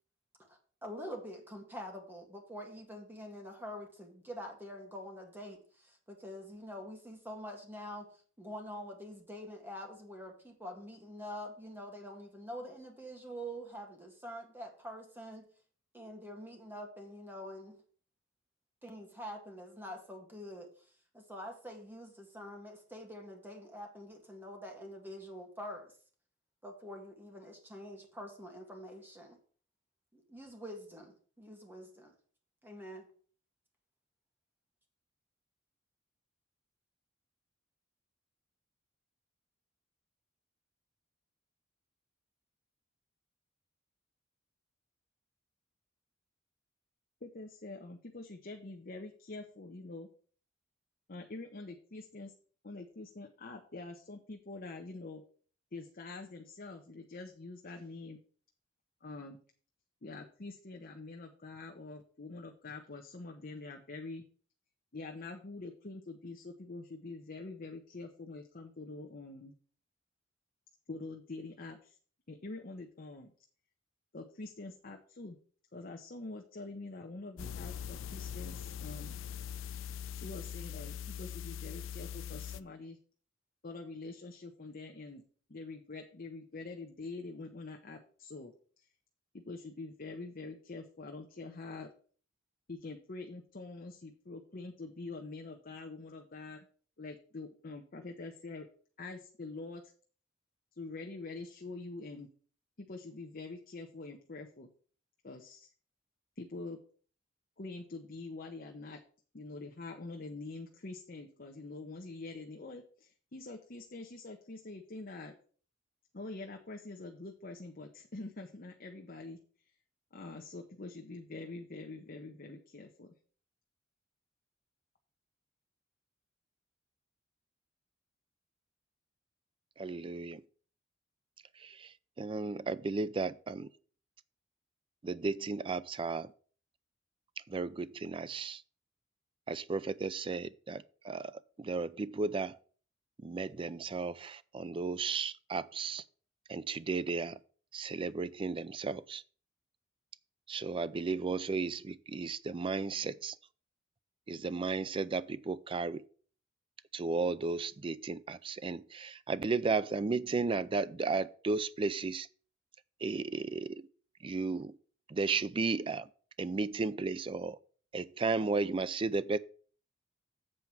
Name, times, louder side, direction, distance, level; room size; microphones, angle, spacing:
voice 1, 0.4-15.5 15.9-17.8 18.8-25.9 26.6-29.4 30.1-32.1 32.6-33.1, equal, 10° right, 1.9 m, -46 dB
voice 2, 47.2-50.1 51.1-52.3 52.6-55.2 55.7-58.2 59.0-59.4 60.0-64.2 64.9-69.5 70.9-72.0 72.3-73.3 74.1-75.4 75.7-79.2 80.1-83.0 83.6-85.2 85.5-88.5 89.3-91.9 92.7-96.7 97.0-98.7 99.0-99.8 100.8-102.3 102.8-104.7 105.2-105.7 106.4-106.8 107.6-109.0 109.3-115.3 116.1-119.4 120.1-123.1, left 3 dB, 50° left, 0.9 m, -45 dB
sound 1, 77.4-82.6, left 9 dB, 80° left, 0.5 m, -42 dB
voice 3, 129.8-130.4 131.6-133.7 135.0-136.3 137.5-138.6 139.5-142.6 143.2-146.0 146.5-147.4 147.7-149.2 150.5-153.4 154.3-156.0 156.9-162.3 163.0-163.9 164.2-164.8 165.1-166.1 166.4-167.6 167.9-169.4, right 4 dB, 25° right, 0.4 m, -34 dB
7.8 x 4.6 x 7.1 m
head